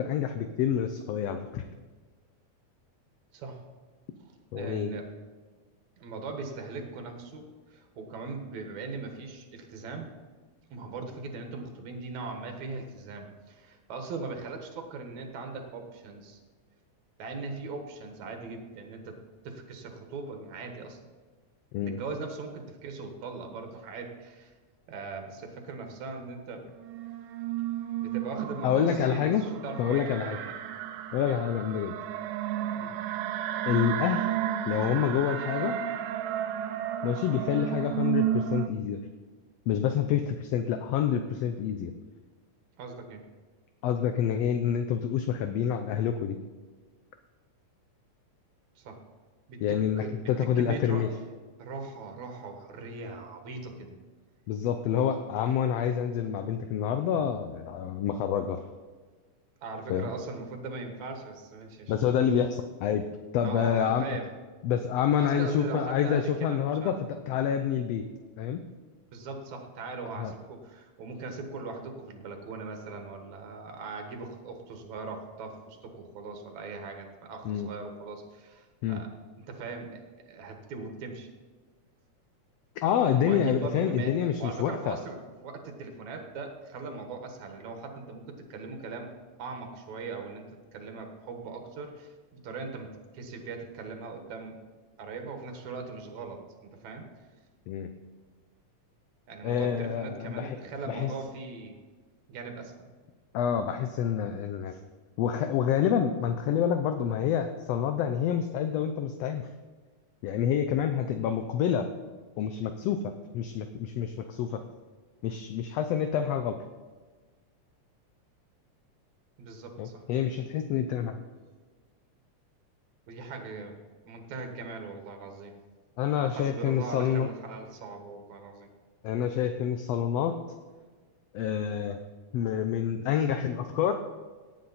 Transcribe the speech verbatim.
انجح بكتير من الصحوبيه على فكره. صح. يعني ال- الموضوع بيستهلكوا نفسه، وكمان بما ان مفيش التزام، ما هو برضه فكره ان انتوا مخطوبين دي نوعا ما فيها التزام، فاصلا ما بيخلكش تفكر ان انت عندك اوبشنز، مع ان في اوبشنز عادي جدا ان انت تفكس الخطوبه عادي اصلا. ان مم. الجواز نفسه ممكن تفكسه وتطلق برضه عادي. آه بس الفكره نفسها ان انت بتبقى واخد الموضوع اقول لك على حاجه سيريس وبتعرف اقول لك على حاجه اقول لك على حاجه جامده جدا. الاهل لو هم جوه الحاجه ماشي بيخلي الحاجه مية بالمية easier، مش بس خمسين بالمية لا مية بالمية easier. قصدك ايه؟ قصدك ان هي ان انتوا ما بتبقوش مخبيين عن اهلكم دي، صح. يعني انك بيديك انت تاخد بيديك كميه الافرميشن راحه راحه وحريه عبيطه كده. بالظبط، اللي هو عمو انا عايز انزل مع بنتك النهارده مخرجها، على فكره فاهم؟ اصلا المفروض ده ما ينفعش، بس ماشي بس هو ده اللي بيحصل عادي. طب اه آه، انا عم فاهم. بس عم انا عايز مثلا لو اشوفها عايز حد اشوفها كده مش النهارده، عارف فتعالى يا ابني البيت، فاهم؟ بالظبط، صح. تعالوا ها. وهسيبكم، وممكن اسيبكم لوحدكم في البلكونه مثلا، ولا اجيب اخت اخت صغيره واحطها في وسطكم وخلاص، ولا اي حاجه، اخ امم صغير وخلاص. امم فانت فاهم، هتبقوا بتمشي. اه واكيد الدنيا برضه فاهم، ما... الدنيا مش وعلى مش فكره في واقفه. عصر في وقت التليفونات ده خلى الموضوع اسهل، اللي هو حتى انت ممكن تتكلموا كلام اعمق شويه، او ان انت تتكلمها بحب اكتر، بطريقه انت ما تتكسف بيها تتكلمها قدام قرايبها، وفي نفس الوقت مش غلط. انت فاهم؟ امم يعني موضوع التليفونات آه كمان بح... خلى الموضوع بحس فيه جانب اسهل. اه بحس ان ان وخ... وغالبا ما انت خلي بالك برضو، ما هي صالونات ده يعني هي مستعده وانت مستعد، يعني هي كمان هتبقى مقبله ومش مكسوفه، مش مك... مش مش مكسوفه، مش مش حاسه ان انت بتعمل حاجه غلط، بالظبط، فاهم؟ صح. هي مش هتحس ان انت بتعمل حاجه. ودي حاجه منتهى الجمال والله العظيم. انا شايف حسبي ان الله ونعم الصالونات الحلال صعب والله العظيم. انا شايف ان الصالونات آه م- من انجح الافكار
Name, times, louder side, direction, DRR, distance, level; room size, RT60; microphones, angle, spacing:
voice 1, 0.0-1.6 4.5-5.0 21.7-22.0 28.6-29.4 29.8-30.4 31.1-31.9 33.7-34.3 34.7-35.8 37.0-39.0 39.7-41.9 43.8-46.4 49.6-51.1 54.5-58.6 59.9-60.1 61.9-63.0 63.3-64.2 64.6-68.1 68.4-68.6 70.2-70.3 77.4-77.7 78.8-79.0 82.8-85.0 97.7-97.9 99.4-100.6 100.9-101.1 103.3-104.8 105.2-109.5 110.2-111.9 112.4-114.6 115.2-116.6 119.8-121.2 126.0-127.3 129.0-130.4 131.3-132.0 132.3-134.0, left 9 dB, 75° left, 8 dB, 1.5 m, -28 dB
voice 2, 3.3-3.7 4.2-5.1 6.0-10.1 10.7-16.4 17.2-19.2 19.4-21.0 21.8-24.5 24.9-26.7 28.0-30.5 31.3-31.4 32.8-32.9 42.8-43.2 48.8-49.0 49.5-51.1 51.6-54.0 59.6-61.9 63.4-64.3 65.2-66.9 69.1-79.1 79.4-81.3 83.1-84.1 84.4-85.2 85.4-89.1 89.4-90.5 90.7-94.6 95.0-97.1 99.3-101.8 102.3-102.9 119.4-120.0 123.1-123.8 124.0-125.6 126.1-128.7, right 4 dB, 70° right, 4 dB, 2.7 m, -40 dB
sound 1, 26.8-38.7, right 11 dB, 85° right, 2.1 m, -32 dB
17.5 x 8.6 x 4.1 m, 1.4 s
omnidirectional pair, 3.5 m